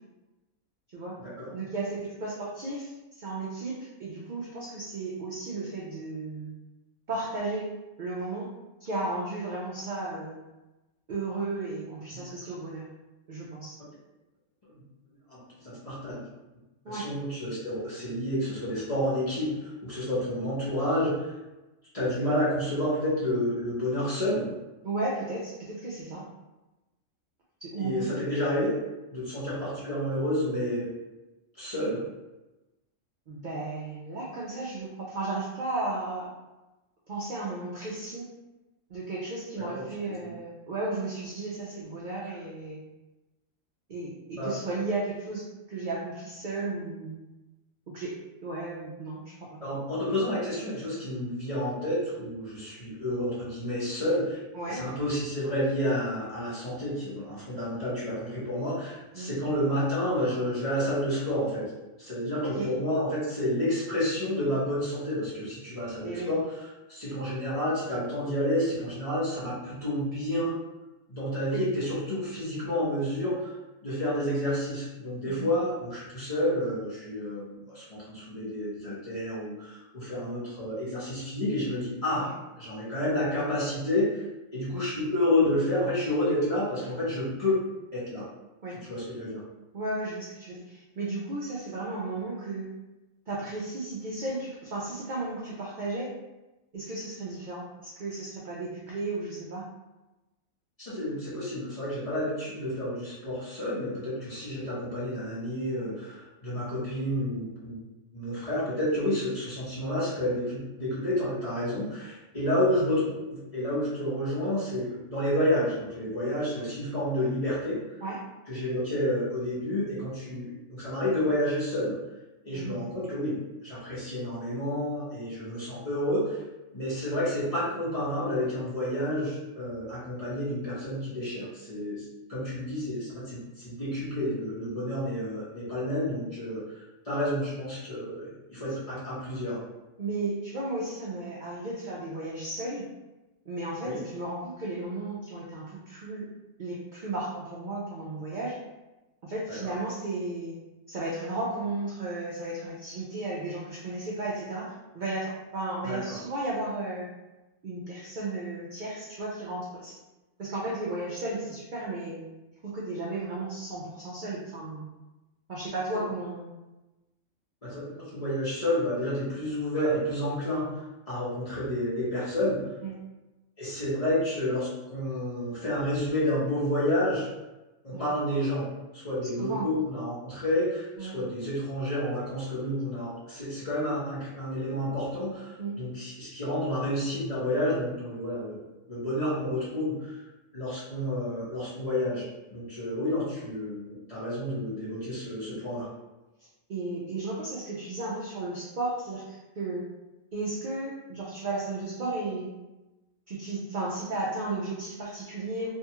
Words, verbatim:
Tu vois? D'accord. Donc il y a cette exploit sportif, c'est en équipe et du coup, je pense que c'est aussi le fait de partager le moment qui a rendu vraiment ça, heu, heureux et qu'on puisse associer au D'accord. bonheur, je pense. OK. Ah, ça se partage. Que Ouais. sans doute, heu, c'est c'est lié, que ce soit des sports en équipe ou que ce soit ton entourage, tu as du mal à concevoir peut-être le le bonheur seul? Ouais, peut-être, peut-être que c'est ça. T Et ça ou t'est déjà arrivé de te sentir particulièrement heureuse, mais seule? beh, là, comme ça, je crois enfin, j'arrive pas à penser à un moment précis de quelque chose qui m'aurait D'accord, tu t'es dit fait, heu, ouais, où je me suis dit: «Ça, c'est le bonheur» et et et que ce bah soit lié à quelque chose que j'ai accompli seule ou ou que j'ai ouais, ou non, je crois pas. bah, en en te posant la question, il y a quelque chose qui me vient en tête où je suis «heureux» entre guillemets seul et c'est Ouais. un peu aussi, c'est vrai, lié à à la santé qui est, bon, un fondamental, tu l'as compris pour moi. C'est Mmh. quand le matin, bah, je je vais à la salle de sport, en fait. Ça veut dire que OK. pour moi, en fait, c'est l'expression de ma bonne santé parce que si tu vas à la salle de Et oui. sport, c'est qu'en général, si tu as le temps d'y aller, c'est qu'en général, ça va plutôt bien dans ta vie et que tu es surtout physiquement en mesure de faire des exercices. Donc des Mmh. fois où je suis tout seul, heu, je suis, heu, bah, soit en train de soulever des des haltères ou ou faire un autre, heu, exercice physique et je me dis: «Ah, Ouais. j'en ai quand même la capacité» et du coup, je suis heureux de le faire. En fait, je suis heureux d'être là parce qu'en fait, je peux être là, si Oui. tu vois ce que je veux dire? Ouais, ouais, je vois ce que tu veux dire. Mais du coup, ça, c'est vraiment un moment que tu apprécies si tu es seule, tu enfin, si c'était un moment que tu partageais, est-ce que ce serait différent? Est-ce que ce serait pas décuplé ou je sais pas? Ça, c'est c'est possible. C'est vrai que j'ai pas l'habitude de faire du sport seul, mais peut-être que si j'étais accompagné d'un ami, heu, de ma copine ou ou mon frère, peut-être que oui, ce ce sentiment-là serait décul décuplé, tu as raison et là où je retrouve et là où je te rejoins, c'est dans les voyages. Donc les voyages, c'est aussi une forme de liberté Ouais. que j'évoquais, heu, au début et quand tu donc ça m'arrive de voyager seul et je me Mmh. rends compte que oui, j'apprécie énormément et je me sens heureux, mais c'est vrai que c'est pas comparable avec un voyage, heu, accompagné d'une personne qui t'est chère. C'est c comme tu le dis, c'est en fait, c'est c'est décuplé. Le le bonheur n'est, heu, n'est pas le même donc heu, tu as raison, je pense qu'il faut être à à plusieurs. Mais tu vois, moi aussi, ça m'est arrivé de faire des voyages seuls, mais en fait, Oui, je me rends compte que les moments qui ont été un peu plus les plus marquants pour moi pendant mon voyage, en fait, d'accord. finalement, c'est ça va être une rencontre, heu, ça va être une activité avec des gens que je connaissais pas et cetera. Il va y avoir enfin, va y a D'accord. souvent y avoir, heu, une personne, heu, tierce, tu vois, qui rentre. C'est parce qu'en fait, les voyages seuls, c'est super, mais je trouve que tu es jamais vraiment cent pour cent seul. Enfin enfin, je sais pas toi C'est comment Bah, c'est vrai que quand tu voyages seul, bah, déjà, tu es plus ouvert et plus enclin à rencontrer des des personnes mmh, et c'est vrai que lorsqu'on fait un résumé d'un beau voyage, on ouais, parle des gens, soit des souvent, locaux qu'on a rencontrés, ouais, soit des étrangers en vacances comme nous qu'on a c'est c'est quand même un un cr un élément important, mmh, donc ce ce qui rentre dans la réussite d'un voyage, donc dans le voilà, le le bonheur qu'on retrouve lorsqu'on, heu, lorsqu'on voyage, donc heu, oui, non, tu as raison de d'évoquer ce ce point-là. et et je repense à ce que tu disais un peu sur le sport, c'est-à-dire que est-ce que, genre, tu vas à la salle de sport et tu utilises enfin, si tu as atteint un objectif particulier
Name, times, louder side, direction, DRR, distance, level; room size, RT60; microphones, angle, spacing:
voice 1, 1.5-6.5 7.1-8.5 8.8-10.4 11.1-12.8 13.3-13.8 16.8-17.1 24.8-26.3 27.6-28.1 33.3-36.3 37.1-38.3 38.9-42.8 43.9-47.2 47.9-49.6 54.5-54.8 59.1-59.3 62.4-62.7 66.0-66.3 71.5-71.6 75.3-75.5 88.6-88.8 89.7-92.7 93.3-96.1 96.7-99.6 118.0-118.2 122.5-122.7 140.0-142.9 143.5-146.3 146.6-148.6 149.2-150.6 150.9-157.1 157.6-160.0 160.4-162.2 162.6-164.9 165.5-166.5 172.8-173.0 177.9-178.0 179.4-179.7 181.0-181.1 185.6-185.8 196.7-199.2 199.5-199.9 200.3-202.5 203.3-205.7, right 2 dB, 60° right, -6 dB, 0.5 m, -34 dB
voice 2, 15.3-16.2 16.9-21.3 21.9-24.5 27.8-28.8 29.1-30.9 31.6-32.0 39.7-39.9 40.2-40.3 44.4-44.5 49.6-54.4 54.7-61.6 62.0-66.4 66.9-70.6 71.1-73.5 73.8-82.3 82.6-84.2 84.5-87.6 87.9-88.3 88.9-89.4 100.8-107.8 108.1-117.8 118.5-122.0 122.4-126.4 126.7-139.6 143.8-144.0 149.5-149.7 155.8-156.2 167.6-170.7 171.1-172.6 173.6-177.3 177.8-178.7 178.9-190.2 190.5-195.9, left 1 dB, 30° left, -9 dB, 0.8 m, -30 dB
2.7 x 2.3 x 2.8 m, 1.0 s
omnidirectional pair, 1.4 m